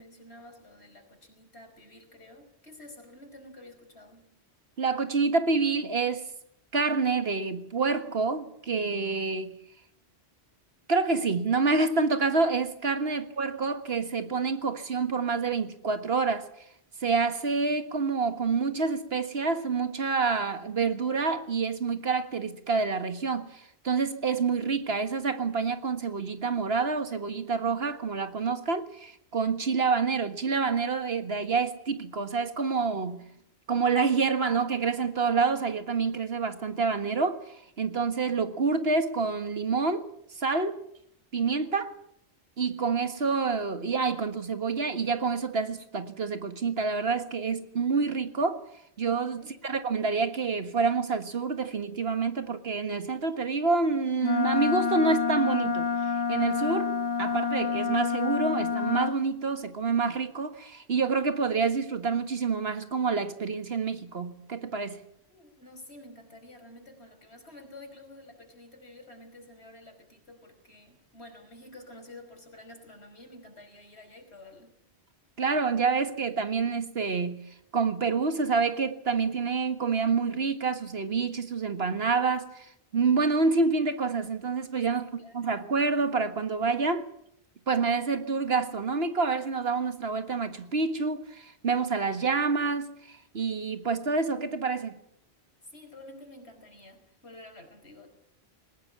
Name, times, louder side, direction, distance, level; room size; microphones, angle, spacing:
voice 1, 0.0-4.3 13.1-13.3 49.4-49.9 65.3-74.8 84.9-85.5 95.6-98.1, left 1 dB, 75° left, 5.4 m, -50 dB
voice 2, 4.8-6.3 6.7-9.6 10.9-16.5 17.0-33.2 33.7-40.1 40.4-40.8 41.3-42.0 42.6-48.7 49.0-55.9 56.3-65.0 75.4-77.4 77.7-85.1 85.3-87.1 87.7-95.0, right 4 dB, 70° right, 1.8 m, -27 dB
Wind instrument woodwind instrument, 54.2-59.2, left 5 dB, 25° left, 1.0 m, -28 dB
21.0 x 19.0 x 8.5 m
omnidirectional pair, 1.1 m